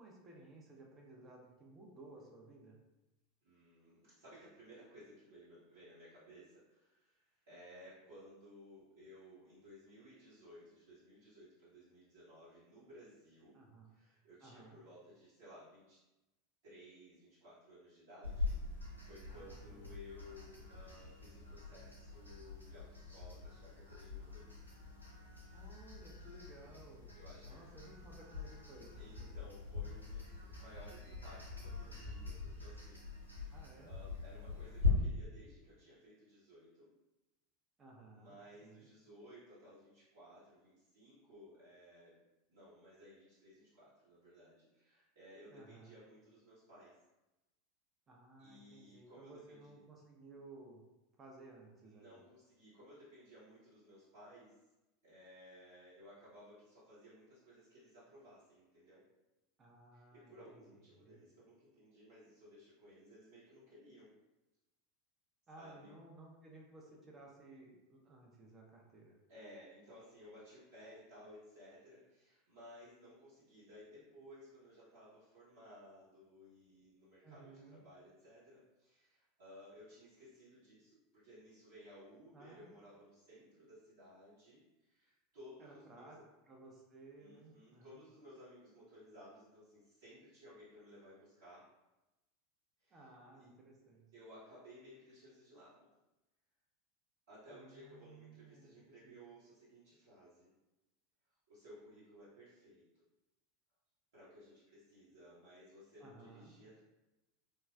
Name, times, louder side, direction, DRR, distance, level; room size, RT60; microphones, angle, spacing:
voice 1, 0.0-2.8 13.5-13.9 14.4-14.8 19.3-20.0 25.5-27.1 27.4-29.4 33.5-33.9 37.8-38.9 45.5-45.9 48.1-50.8 51.2-52.2 59.6-61.2 65.5-69.2 77.2-77.8 82.3-82.7 85.6-86.2 86.5-88.0 92.9-94.1 97.5-98.7 99.0-99.2 106.0-106.5, right 2 dB, 25° right, 0 dB, 0.6 m, -57 dB
voice 2, 3.4-13.6 13.9-16.0 16.6-24.5 27.1-27.6 29.0-33.1 33.3-36.9 38.1-42.1 42.5-46.9 48.4-49.8 51.8-54.6 55.0-59.0 59.9-64.1 65.6-66.0 69.3-86.2 87.2-91.6 92.8-93.1 93.3-93.5 94.1-95.9 97.3-100.5 101.5-102.8 104.1-106.8, equal, 65° right, -13 dB, 1.0 m, -58 dB
sound 1, 18.2-34.9, left 4 dB, 90° left, 0.5 m, -43 dB
3.2 x 2.2 x 2.2 m, 1.0 s
figure-of-eight pair, 80°, 0 cm